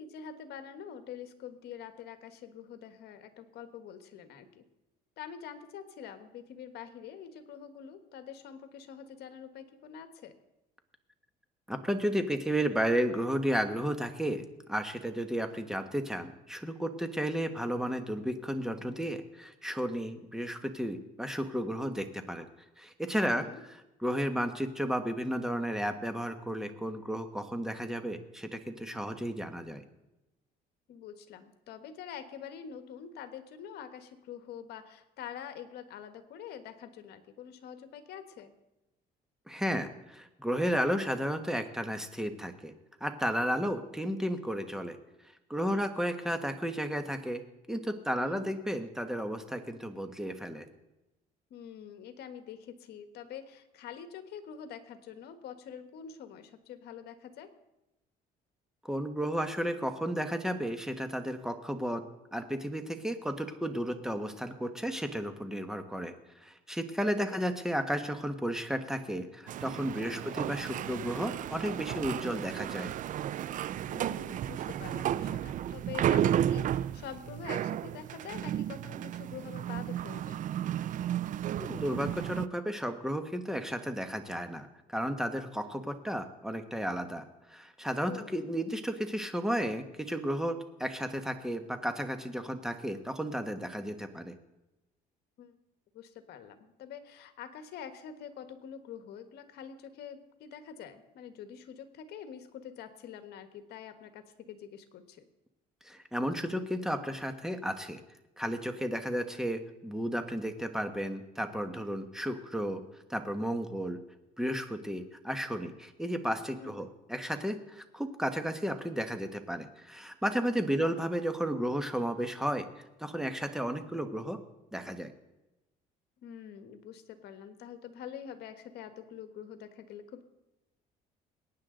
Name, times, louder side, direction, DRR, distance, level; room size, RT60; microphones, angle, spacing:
voice 1, 0.0-4.6 5.2-10.3 23.3-23.6 30.9-38.5 45.7-45.8 48.1-48.5 51.5-57.5 67.2-67.4 70.0-70.3 73.9-80.4 88.0-88.4 95.4-95.6 95.9-105.3 116.6-116.9 120.8-120.9 126.2-130.2, left 8 dB, 75° left, 9 dB, 1.4 m, -46 dB
voice 2, 11.7-22.5 22.8-23.5 24.0-29.8 39.5-42.7 43.0-45.0 45.5-47.4 47.7-50.6 58.8-62.0 62.3-66.1 66.4-72.9 81.6-94.3 105.8-108.0 108.4-112.8 113.1-114.0 114.4-122.7 123.0-124.4 124.7-125.1, equal, 5° right, 7 dB, 1.4 m, -33 dB
Old Elevator, 69.5-82.5, right 10 dB, 50° right, 0.4 m, -33 dB
22.0 x 9.7 x 3.9 m, 0.96 s
cardioid pair, 110°, 17 cm